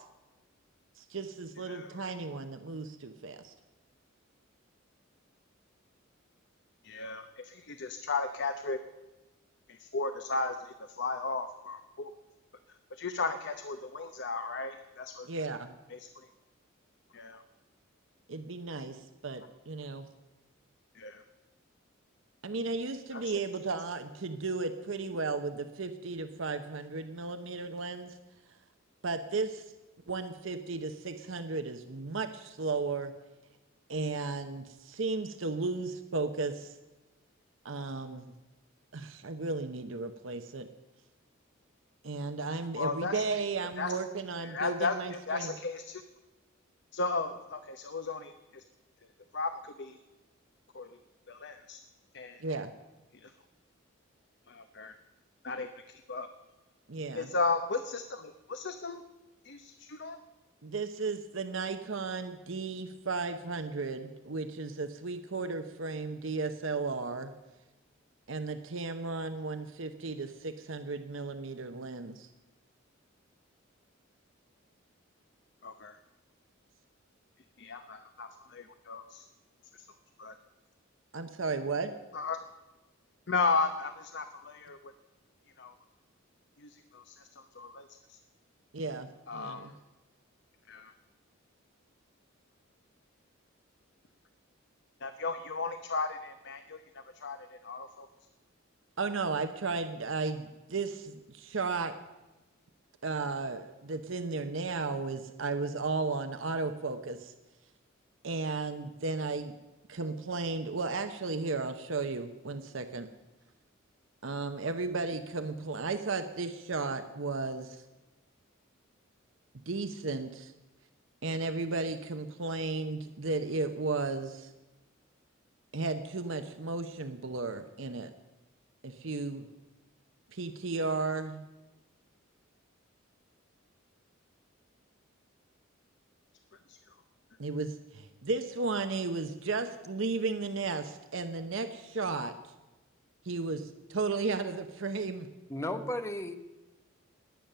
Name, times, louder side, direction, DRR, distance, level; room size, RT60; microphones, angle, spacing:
voice 1, 1.0-3.5 15.3-15.8 18.3-20.1 22.4-28.2 29.0-29.6 30.1-33.1 33.9-36.8 37.6-38.3 38.9-40.7 42.0-45.5 52.4-52.7 56.9-57.3 60.6-67.3 68.3-72.3 81.1-81.9 88.7-89.7 99.0-101.9 103.0-107.3 108.2-109.5 109.9-113.1 114.2-117.8 119.7-120.5 121.2-124.5 125.7-128.1 128.8-129.5 130.3-131.4 137.4-142.3 143.2-145.3, right 3 dB, 70° right, 8 dB, 0.8 m, -34 dB
voice 2, 6.8-8.8 9.7-12.1 12.9-15.3 15.9-16.1 17.1-17.4 20.9-21.2 23.1-23.3 42.7-43.2 43.8-43.9 44.4-46.0 46.9-48.6 49.3-50.0 50.7-51.0 51.3-51.8 52.1-52.4 53.1-53.3 54.5-55.0 55.4-56.3 57.1-59.0 59.4-60.2 75.6-76.0 77.6-79.2 79.7-79.9 80.2-80.3 82.1-82.4 83.3-84.9 85.6-85.7 86.6-88.2 89.3-89.7 90.7-90.9 95.0-98.1 136.7-136.8, left 3 dB, 60° left, 9 dB, 0.8 m, -35 dB
voice 3, 145.5-146.3, left 1 dB, 15° left, 8 dB, 1.0 m, -34 dB
20.5 x 9.0 x 6.7 m, 1.1 s
head